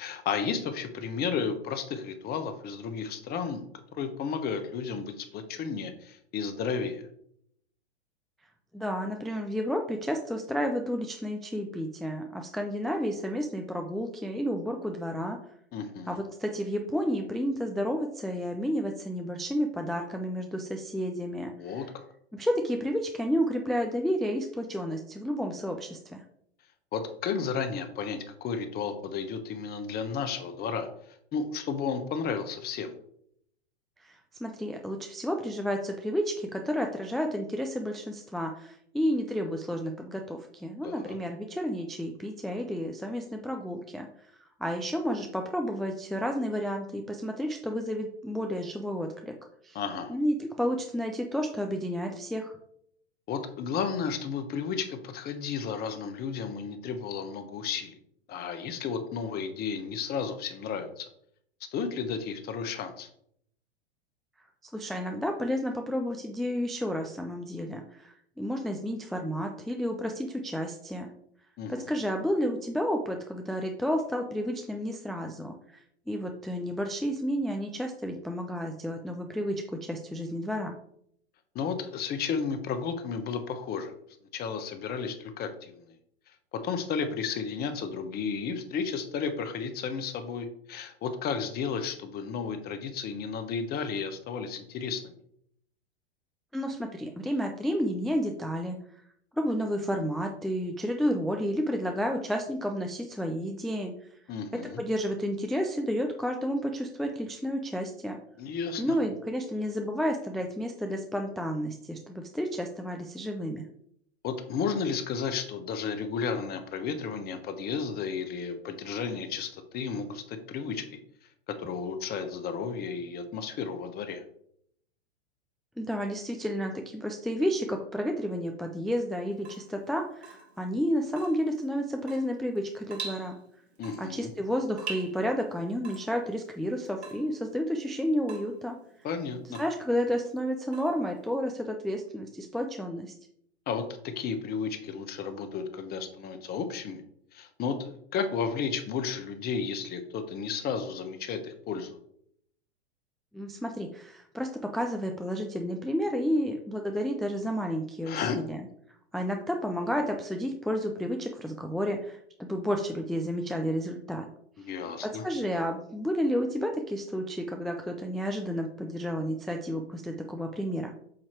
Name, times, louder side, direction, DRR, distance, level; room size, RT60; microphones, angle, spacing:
voice 1, 0.0-3.6 3.9-7.0 15.7-16.2 21.6-22.0 26.9-32.9 40.8-41.1 49.7-50.1 53.3-58.0 58.3-61.1 61.7-63.1 71.6-71.9 81.5-83.9 84.3-85.9 86.5-95.1 104.3-104.8 108.4-109.0 114.2-121.0 121.5-124.2 133.8-134.3 139.0-139.6 143.7-147.0 147.3-152.0 158.1-158.4 164.6-165.2, left 6 dB, 30° left, 8 dB, 0.9 m, -33 dB
voice 2, 8.7-15.4 16.1-21.8 22.3-26.2 34.0-44.1 44.6-49.3 49.6-49.8 50.1-52.6 64.6-71.1 71.7-75.8 76.1-80.7 96.5-98.8 99.3-103.9 104.8-108.2 108.8-113.7 125.8-133.4 134.0-138.8 139.6-143.1 153.3-158.7 159.1-164.2 165.0-170.9, equal, ahead, 3 dB, 0.3 m, -31 dB
Water tap faucet / Drip, 129.3-141.5, right 4 dB, 80° right, 1.6 m, -46 dB
7.5 x 2.9 x 4.4 m, 0.69 s
hypercardioid pair, 110°, 32 cm